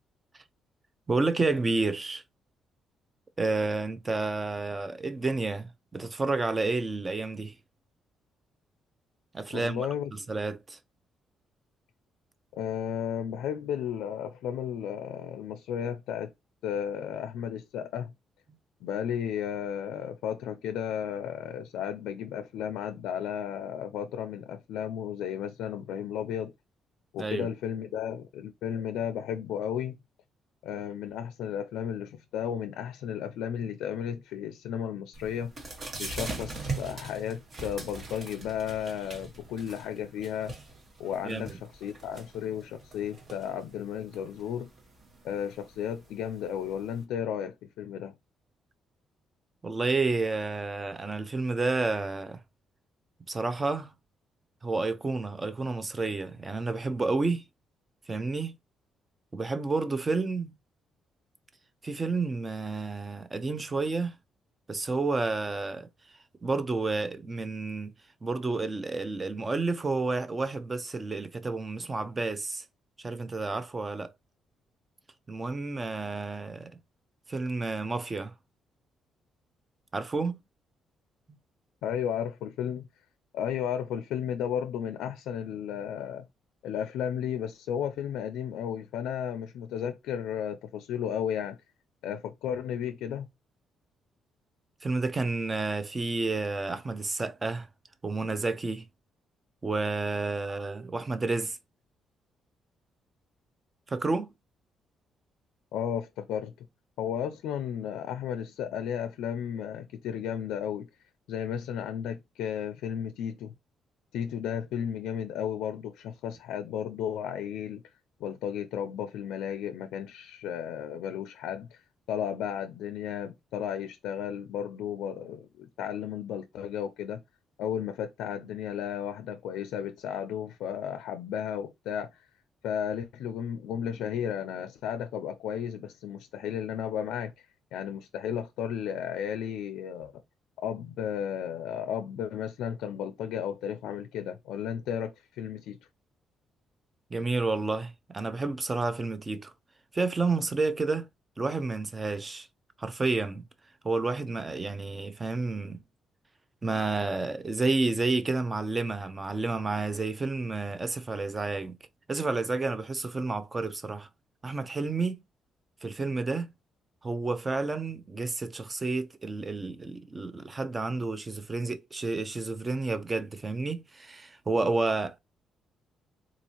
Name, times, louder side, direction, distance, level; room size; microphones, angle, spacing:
voice 1, 1.1-2.2 3.4-7.6 9.3-10.8 27.2-27.5 41.2-41.4 49.6-52.4 53.3-53.9 54.6-57.4 58.1-58.6 59.3-60.5 61.8-64.2 64.7-65.9 66.4-67.9 68.2-72.6 73.0-74.1 75.3-76.7 77.3-78.3 79.9-80.4 81.3-81.4 94.8-97.7 98.0-98.8 99.6-101.6 103.9-104.3 147.1-149.5 149.9-151.1 151.4-152.5 152.8-153.4 153.8-155.8 156.6-161.8 162.1-164.1 164.4-165.2 165.8-166.5 167.0-175.2, right 3 dB, 25° right, 0.6 m, -30 dB
voice 2, 9.5-10.1 12.5-16.3 16.6-18.1 18.8-26.5 27.1-30.0 30.6-35.5 35.9-40.6 41.0-44.7 45.2-48.2 81.8-82.9 83.3-86.2 86.6-91.6 92.0-93.3 105.7-106.7 107.0-110.9 111.3-113.5 114.1-117.8 118.2-121.8 122.1-127.2 127.6-132.3 132.6-137.5 137.7-140.1 140.6-145.8, left 9 dB, 90° left, 0.4 m, -34 dB
sound 1, 35.1-47.0, right 3 dB, 45° right, 1.3 m, -42 dB
3.9 x 2.6 x 2.8 m
cardioid pair, 90°, 0 cm